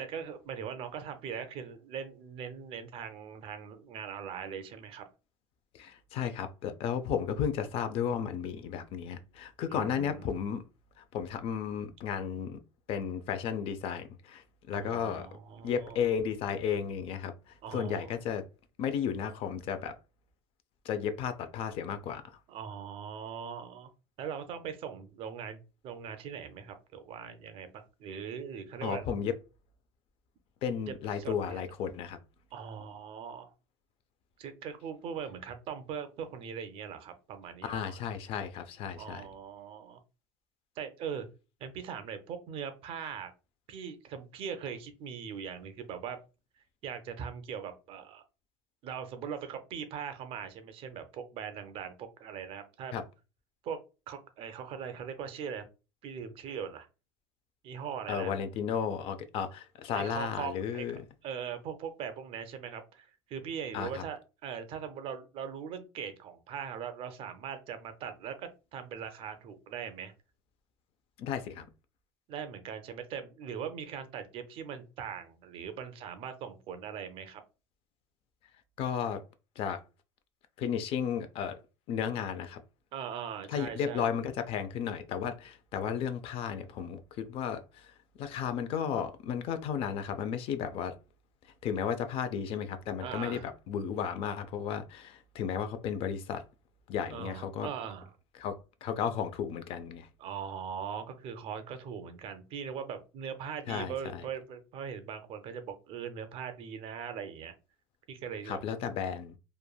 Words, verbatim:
แต่ก็หมายถึงว่าน้องก็ทำปีแรกคือเล่นเน้นเน้นทางทางงานออนไลน์เลยใช่ไหมครับใช่ครับแลแล้วผมก็เพิ่งจะทราบด้วยว่ามันมีแบบเนี้ยคืออืก่อนหน้าเนี้ยผม มผมทำงานเป็นแฟชั่นดีไซน์แล้วก็อ๋อเย็บเองดีไซน์เองอย่างเงี้ยครับอ๋อส่วนใหญ่ก็จะไม่ได้อยู่หน้าคอมจะแบบจะเย็บผ้าตัดผ้าเสียมากกว่าอ๋อแล้วเราก็ต้องไปส่งโรงงานโรงงานที่ไหนไหมครับหรือว่ายังไงบ้างหรือหรือเขาเรีอ๋อยกว่าผมเย็บเป็นจะรายตัวรายคนนะครับอ๋อคือก็พูดพูดไปเหมือนคัสตอมเพื่อเพื่อคนนี้อะไรอย่างเงี้ยเหรอครับประมาณนี้เหรออ่าใช่ใช่ครับใช่อ๋อใช่แต่เอองั้นพี่ถามหน่อยพวกเนื้อผ้าพี่พี่เคยคิดมีอยู่อย่างหนึ่งคือแบบว่าอยากจะทำเกี่ยวกับเออเราสมมติเราไปก๊อปปี้ผ้าเข้ามาใช่ไหมเช่นแบบพวกแบรนด์ดังๆพวกอะไรนะครับถ้าครับพวกเขาไอเขาเขาได้เขาเรียกว่าชื่ออะไรพี่ลืมชื่อแล้วนะยี่ห้ออะไรนะ เอ่อวาเลนติโนโอเคเอ่อซาร่าไอ้ข้อคอหรือไอ้เอ่อพวกพวกแบบพวกนั้นใช่ไหมครับคือพี่อยากอ่าครับรู้ว่าถ้าเอ่อถ้าสมมติเราเรารู้เรื่องเกรดของผ้าเราเราสามารถจะมาตัดแล้วก็ทำเป็นราคาถูกได้ไหมได้สิครับ ได้เหมือนกันใช่ไหมแต่หรือว่ามีการตัดเย็บที่มันต่างหรือมันสามารถส่งผลอะไรไหมครับก็จาก finishing เอ่อเนื้องานนะครับอ่าอ่าถ้าใช่ใช่เรียบร้อยมันก็จะแพงขึ้นหน่อยแต่ว่าแต่ว่าเรื่องผ้าเนี่ยผมคิดว่าราคามันก็มันก็เท่านั้นนะครับมันไม่ใช่แบบว่าถึงแม้ว่าจะผ้าดีใช่ไหมครับแต่มันอ่ก็ไม่ได้แบบาหวือหวามากเพราะว่าถึงแม้ว่าเขาเป็นบริษัทใหญ่อ่าเงี้ยเขาก็อ่า เขาเขาก็เอาของถูกเหมือนกันไงอ๋อก็คือคอร์สก็ถูกเหมือนกันพี่นึกว่าแบบเนื้อผ้าดีใช่เพราะใช่เพราะเพราะเห็นบางคนก็จะบอกเออเนื้อผ้าดีนะอะไรอย่างเงี้ยพี่ก็เลยแบบครับแล้วแต่แบรนด์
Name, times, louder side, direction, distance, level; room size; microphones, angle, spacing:
voice 1, 0.0-5.1 9.7-10.4 14.7-16.0 17.6-18.2 22.5-23.9 24.2-29.1 30.9-31.6 32.5-33.5 34.4-38.0 39.0-40.0 40.8-41.3 41.6-43.3 43.7-46.2 46.8-48.2 48.8-52.9 53.6-53.8 54.1-55.6 56.0-56.9 57.6-58.3 59.9-70.1 72.3-77.4 82.9-84.1 93.0-93.5 97.1-98.1 100.2-107.5 108.1-108.6, right 7 dB, 50° right, 0.5 m, -40 dB
voice 2, 5.7-10.6 11.0-12.6 12.9-15.3 15.6-17.3 17.7-18.4 18.8-20.0 20.9-22.2 28.8-29.4 30.6-32.2 37.6-39.3 52.9-53.0 58.1-61.0 63.7-64.0 71.2-71.7 78.8-79.2 79.6-79.8 80.6-81.6 81.9-82.6 83.5-87.9 88.2-91.0 91.6-96.4 96.9-97.7 98.4-100.1 103.7-104.3 108.5-109.4, left 8 dB, 50° left, 0.4 m, -34 dB
3.0 x 2.2 x 2.2 m
cardioid pair, 140°, 12 cm